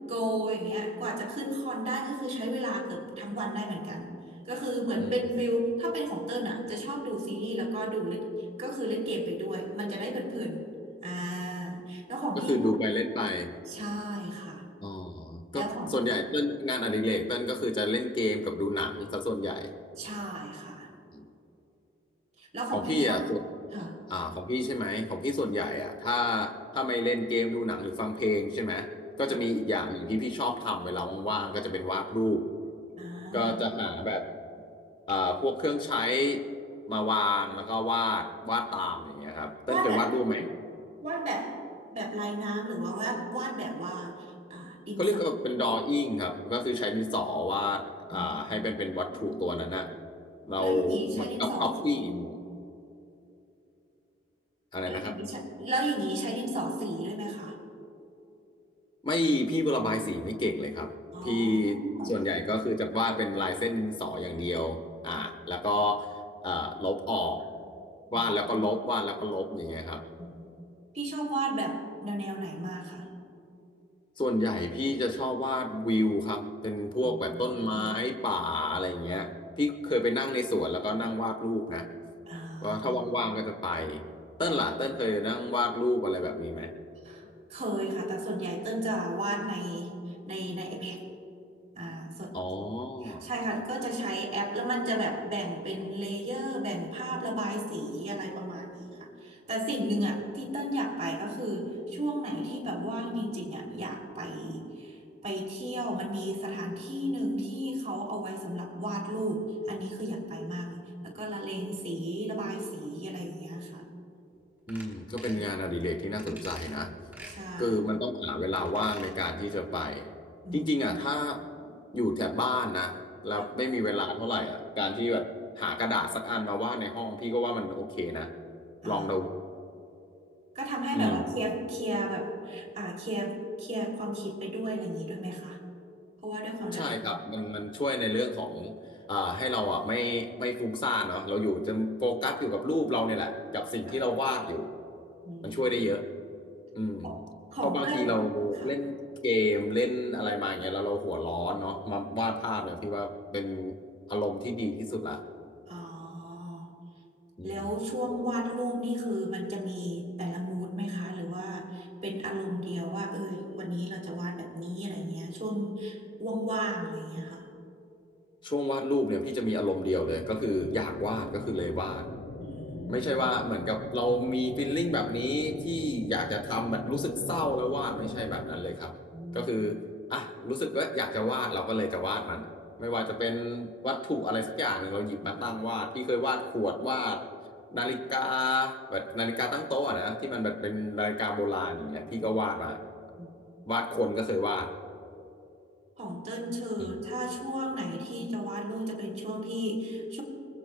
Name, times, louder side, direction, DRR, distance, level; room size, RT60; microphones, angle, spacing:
voice 1, 0.1-4.1 4.5-8.3 8.6-10.6 11.0-12.7 13.7-14.6 15.5-15.9 20.0-20.9 22.5-23.2 23.7-23.9 29.3-29.4 33.0-33.7 39.7-40.1 41.0-41.6 41.9-44.2 44.5-45.0 48.1-48.3 49.1-49.4 50.6-52.2 54.9-57.6 61.1-62.2 68.1-68.2 70.2-70.5 70.9-73.1 77.0-77.9 82.3-83.0 87.0-90.0 90.3-91.0 91.7-92.4 93.0-98.9 99.2-104.9 105.2-113.8 115.3-115.4 117.3-117.8 120.4-120.6 121.6-121.7 128.8-129.1 130.5-135.6 136.2-136.9 143.8-143.9 145.2-145.6 147.0-147.2 147.5-148.1 148.6-148.7 155.7-156.7 157.4-167.4 172.4-173.1 179.1-179.5 193.2-193.3 196.0-200.2, right 1 dB, 40° right, 0 dB, 2.8 m, -34 dB
voice 2, 12.4-13.5 14.8-19.7 21.1-21.3 22.7-23.4 24.1-28.9 29.2-32.5 33.3-34.3 35.1-36.4 36.9-40.5 45.0-49.9 50.4-52.4 54.7-55.2 59.0-60.9 61.2-66.1 66.4-67.5 68.1-70.0 74.2-81.9 82.6-84.0 84.4-86.7 92.3-93.2 114.7-117.0 117.6-120.1 120.5-121.4 121.9-125.3 125.6-128.3 128.8-129.3 130.9-131.3 136.7-138.8 139.1-144.7 145.4-146.0 146.7-147.2 147.6-148.9 149.2-153.8 154.1-155.2 157.4-157.7 168.4-172.1 172.9-178.9 179.3-179.8 180.1-182.5 182.8-187.3 187.7-192.8 193.7-194.7, left 1 dB, 25° left, 7 dB, 1.0 m, -30 dB
sound 1, 114.7-114.9 115.2-115.4 116.2-116.7 117.1-117.4 118.6-119.1 119.5-119.6, right 1 dB, 10° right, 2.9 m, -46 dB
sound 2, 170.0-178.6, left 2 dB, 80° left, 0.7 m, -40 dB
29.5 x 20.5 x 2.2 m, 2.9 s
head